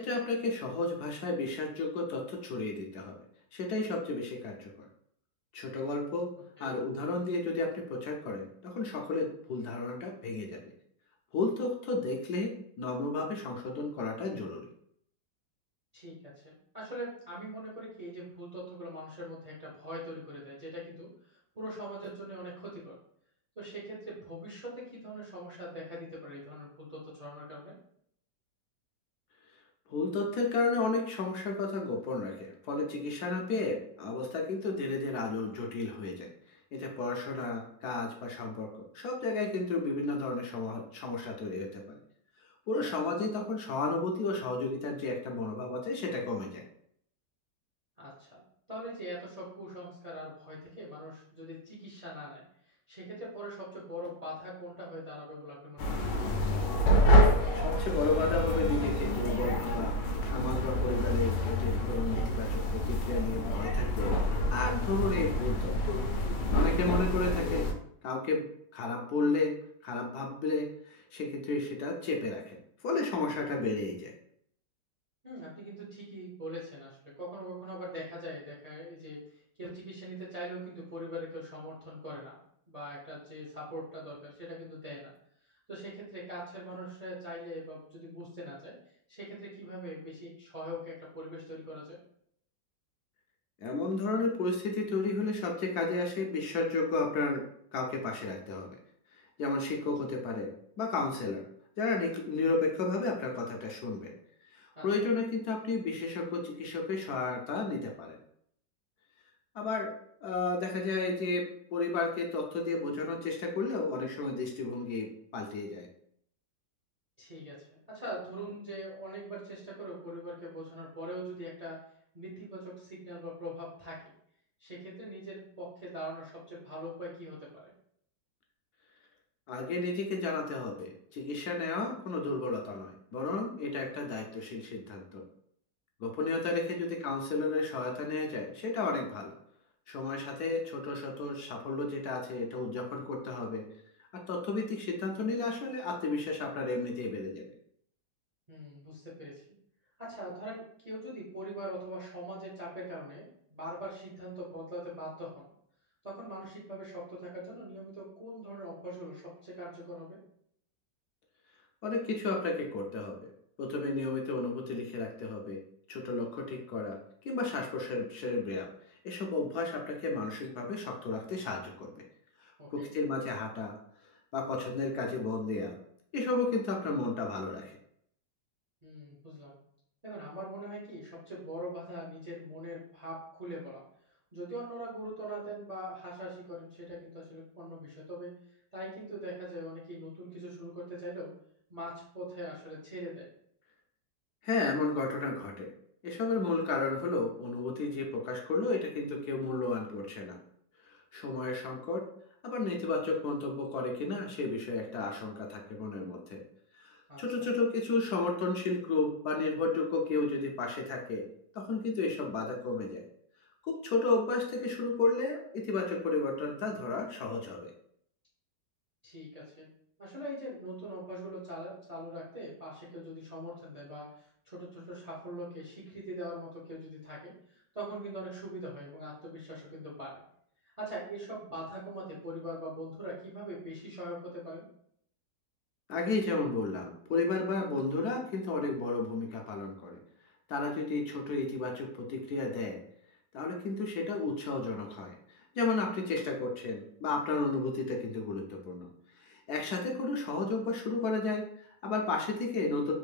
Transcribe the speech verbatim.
এটা আপনাকে সহজ ভাষায় বিশ্বাসযোগ্য তথ্য ছড়িয়ে দিতে হবে, সেটাই সবচেয়ে বেশি কার্যকর। ছোট গল্প আর উদাহরণ দিয়ে যদি আপনি প্রচার করেন, তখন সকলের ভুল ধারণাটা ভেঙে যাবে। ভুল তথ্য দেখলে নম্রভাবে সংশোধন করাটা জরুরি। ঠিক আছে। আসলে আমি মনে করি কি এই যে ভুল তথ্যগুলো মানুষের মধ্যে একটা ভয় তৈরি করে দেয়, যেটা কিন্তু পুরো সমাজের জন্য অনেক ক্ষতিকর। তো সেক্ষেত্রে ভবিষ্যতে কি ধরনের সমস্যা দেখা দিতে পারে এই ধরনের ভুল তথ্য ছড়ানোর কারণে? ভুল তথ্যের কারণে অনেক সমস্যার কথা গোপন রাখে, ফলে চিকিৎসা না পেয়ে অবস্থা কিন্তু ধীরে ধীরে আরো জটিল হয়ে যায়। এতে পড়াশোনা, কাজ বা সম্পর্ক সব জায়গায় কিন্তু বিভিন্ন ধরনের সম- সমস্যা তৈরি হতে পারে। পুরো সমাজে তখন সহানুভূতি ও সহযোগিতার যে একটা মনোভাব আছে সেটা কমে যায়। আচ্ছা। তাহলে এই যে এত সব কুসংস্কার আর ভয় থেকে মানুষ যদি চিকিৎসা না নেয়, সেক্ষেত্রে পরে সবচেয়ে বড় বাধা কোনটা হয়ে দাঁড়াবে বলে আপনি মনে করেন? সবচেয়ে বড় বাধা হবে নিজেকে দুর্বল ভাবা, সমাজ বা পরিবারের প্রতি ধরুন নেতিবাচক প্রতিক্রিয়া নিয়ে ভয় থাকবে। আর ধরুন এই ভুল তথ্য, অনেকে মনে করে থাকে কাউকে খারাপ বললে, খারাপ ভাবলে সেক্ষেত্রে সেটা চেপে রাখেন, ফলে সমস্যাটা বেড়েই যায়। হুম, আপনি কিন্তু ঠিকই বলেছেন আসলে। কখনো, কখনো আবার দেখা যায় দেখায় যে কেউ চিকিৎসা নিতে চাইলেও কিন্তু পরিবারের কেউ সমর্থন করে না। বা একটা যে সাপোর্টটা দরকার সেটা কিন্তু দেয় না। তো সেক্ষেত্রে কাছের মানুষরা চাইলে বা যদি বুঝতে না চায়, সেক্ষেত্রে কিভাবে বেশি সহায়ক একটা পরিবেশ তৈরি করা যায়? এমন ধরনের পরিস্থিতি তৈরি হলে সবচেয়ে কাজে আসে বিশ্বাসযোগ্য আপনার কাউকে পাশে রাখতে হবে। যেমন শিক্ষক হতে পারে বা কাউন্সিলর, যারা নিক- নিরপেক্ষভাবে আপনার কথাটা শুনবেন। আচ্ছা। প্রয়োজনে কিন্তু আপনি বিশেষজ্ঞ চিকিৎসকের সহায়তা নিতে পারেন। আবার আ দেখা যায় যে পরিবারকে তথ্য দিয়ে বোঝানোর চেষ্টা করলেও অনেক সময় দৃষ্টিভঙ্গি পাল্টিয়ে যায়। ঠিক আছে। আচ্ছা ধরুন যে অনেকবার চেষ্টা করেও পরিবারকে বোঝানোর পরেও যদি একটা নেতিবাচক সিগন্যাল বা প্রভাব থাকে, সেক্ষেত্রে নিজের পক্ষে দাঁড়ানোর সবচেয়ে ভালো উপায় কি হতে পারে? আগে নিজেকে জানাতে হবে, চিকিৎসা নেওয়া কোনো দুর্বলতা নয়, বরং এটা একটা দায়িত্বশীল সিদ্ধান্ত। গোপনীয়তা রেখে যদি কাউন্সিলরের সহায়তা নেওয়া যায়, সেটা অনেক ভালো। সময়ের সাথে ছোট, ছোট সাফল্য যেটা আছে এটা উদযাপন করতে হবে। আর তথ্যভিত্তিক সিদ্ধান্ত নিলে আসলে আত্মবিশ্বাস আপনার এমনিতেই বেড়ে যাবে। হুম, বুঝতে পেরেছি। আচ্ছা ধরেন কেউ যদি পরিবার অথবা সমাজের চাপের কারণে বারবার সিদ্ধান্ত বদলাতে বাধ্য হন, তখন মানসিকভাবে শক্ত থাকার জন্য নিয়মিত কোন ধরনের অভ্যাসগুলো সবচেয়ে কার্যকর হবে? অনেক কিছু আপনাকে করতে হবে। প্রথমে নিয়মিত অনুভূতি লিখে রাখতে হবে, ছোট লক্ষ্য ঠিক করা কিংবা শ্বাস-প্রশ্বাসের ব্যায়াম। এসব অভ্যাস আপনাকে মানসিকভাবে শক্ত রাখতে সাহায্য করবে। ওকে। প্রকৃতির মাঝে হাঁটা বা পছন্দের কাজে মন দেয়া, এসবও কিন্তু আপনার মনটা ভালো রাখে। হুম, বুঝলাম। দেখুন আমার মনে হয় কি সবচেয়ে বড় বাধা নিজের মনের ভাব খুলে বলা। যদি অন্যরা গুরুত্ব না দেন বা হাসাহাসি করেন সেটা কিন্তু আসলে অন্য বিষয়। তবে তাই কিন্তু দেখা যায় অনেকেই নতুন কিছু শুরু করতে চাইলেও মাঝপথে আসলে ছেড়ে দেয়। হ্যাঁ, এমন ঘটনা ঘটে। এসবের মূল কারণ হলো অনুভূতি যে প্রকাশ করলো এটা কিন্তু কেউ মূল্যায়ন করছে না। সময়ের সংকট, আবার নেতিবাচক মন্তব্য করে কিনা সে বিষয়ে একটা আশঙ্কা থাকে মনের মধ্যে। ছোট, আচ্ছা। ছোট কিছু সমর্থনশীল গ্রুপ বা নির্ভরযোগ্য কেউ যদি পাশে থাকে, তখন কিন্তু এসব বাধা কমে যায়। খুব ছোট অভ্যাস থেকে শুরু করলে ইতিবাচক পরিবর্তনটা ধরা সহজ হবে। ঠিক আছে। আসলে এই যে নতুন অভ্যাসগুলো চালা চালু রাখতে পাশে কেউ যদি সমর্থন দেয় বা ছোট, ছোট সাফল্যকে স্বীকৃতি দেওয়ার মতো কেউ যদি থাকে, তখন কিন্তু অনেক সুবিধা হয় এবং আত্মবিশ্বাসও কিন্তু বাড়ে। আচ্ছা এসব বাধা কমাতে পরিবার বা বন্ধুরা কিভাবে বেশি সহায়ক হতে পারেন? আগেই যেমন বললাম, পরিবার বা বন্ধুরা কিন্তু অনেক বড় ভূমিকা পালন করে। তারা যদি ছোট ইতিবাচক প্রতিক্রিয়া দেয়, তাহলে কিন্তু সেটা উৎসাহজনক হয়। যেমন আপনি চেষ্টা করছেন বা আপনার অনুভূতিটা কিন্তু গুরুত্বপূর্ণ। একসাথে কোনো সহজ অভ্যাস শুরু করা যায়, আবার পাশে থেকে নতুন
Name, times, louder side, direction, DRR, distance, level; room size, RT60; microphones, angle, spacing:
voice 1, 0.0-3.2 3.5-4.9 5.5-6.3 6.6-10.6 11.3-14.7 29.9-42.0 42.7-46.6 57.5-60.0 60.2-64.1 64.5-66.0 66.5-67.7 68.0-68.5 68.7-69.5 69.8-72.6 72.8-74.1 93.6-97.5 97.7-98.8 99.4-100.5 100.8-101.4 101.8-104.1 104.5-108.2 109.5-109.9 110.2-115.9 129.5-135.2 136.0-139.3 139.9-143.6 144.1-147.4 161.8-163.3 163.6-165.6 165.9-167.0 167.2-171.9 172.4-173.7 174.3-175.7 176.1-177.8 194.4-195.7 196.0-200.4 200.8-202.0 202.4-206.4 206.7-211.2 211.5-213.0 213.6-217.7 235.9-240.0 240.5-242.8 243.3-248.9 249.2-252.9, left 3 dB, 70° left, 1 dB, 1.0 m, -33 dB
voice 2, 15.9-23.0 23.6-27.7 42.8-42.9 48.0-56.3 66.6-66.8 75.2-82.4 82.7-85.1 85.7-88.7 89.1-92.0 104.7-104.9 117.2-121.8 122.1-124.0 124.6-127.7 136.6-136.8 148.5-149.4 150.0-155.5 156.0-160.2 172.6-172.9 178.8-179.6 180.0-183.8 184.3-188.3 188.7-191.3 191.7-193.3 207.1-207.5 219.0-219.7 220.0-230.2 230.8-234.6, equal, 40° right, -5 dB, 0.5 m, -42 dB
sound 1, 55.8-67.7, equal, 90° left, 1.3 m, -28 dB
Wind instrument woodwind instrument, 56.5-60.4, right 11 dB, 60° right, 1.3 m, -43 dB
3.5 x 2.5 x 3.2 m, 0.67 s
omnidirectional pair, 1.9 m